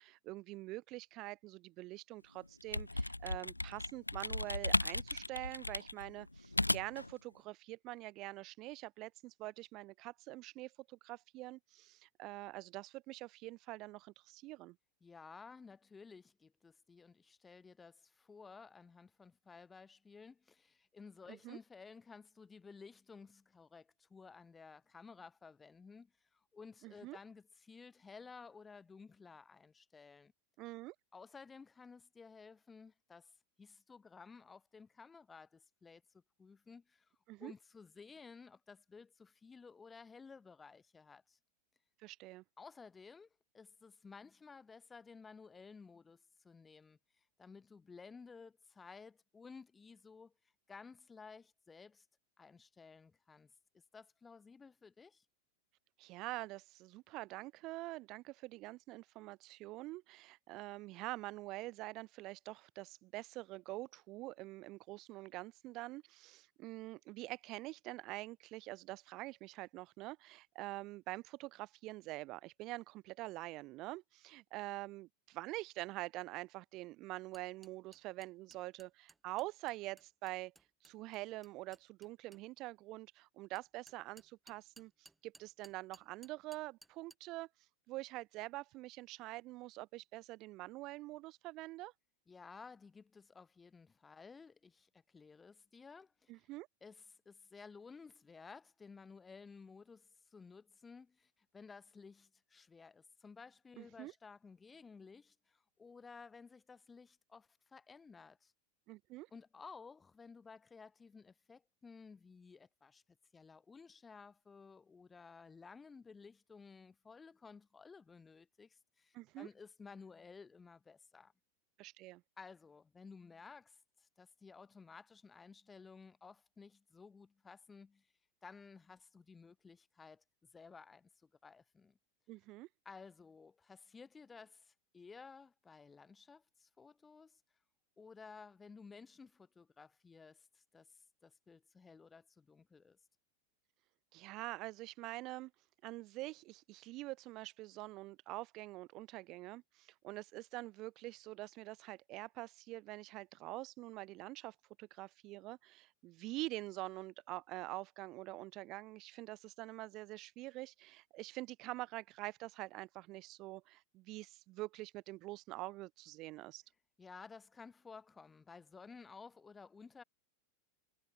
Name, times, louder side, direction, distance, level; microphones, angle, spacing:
voice 1, 0.0-14.8 21.3-21.6 26.8-27.2 30.6-30.9 37.3-37.5 42.0-42.4 56.0-80.5 80.8-87.5 87.9-91.9 96.3-96.7 103.8-104.1 108.9-109.3 119.1-119.5 121.8-122.2 132.3-132.7 144.1-145.5 145.8-166.6, right 19 dB, 40° right, 2.1 m, -46 dB
sound 1, 2.4-7.1, left 2 dB, 85° left, 1.9 m, -36 dB
voice 2, 15.0-30.3 31.1-33.3 33.6-37.1 37.4-41.4 42.6-43.3 43.5-50.3 50.7-52.1 52.4-53.5 53.9-55.3 92.3-96.4 96.8-108.5 109.3-113.0 113.3-121.3 122.4-128.1 128.4-130.2 130.5-132.0 132.8-137.4 138.0-143.0 167.0-170.0, left 5 dB, 15° left, 7.4 m, -56 dB
sound 2, 77.3-82.4 83.5-87.1, right 3 dB, 10° right, 5.5 m, -62 dB
figure-of-eight pair, 90°, 0 cm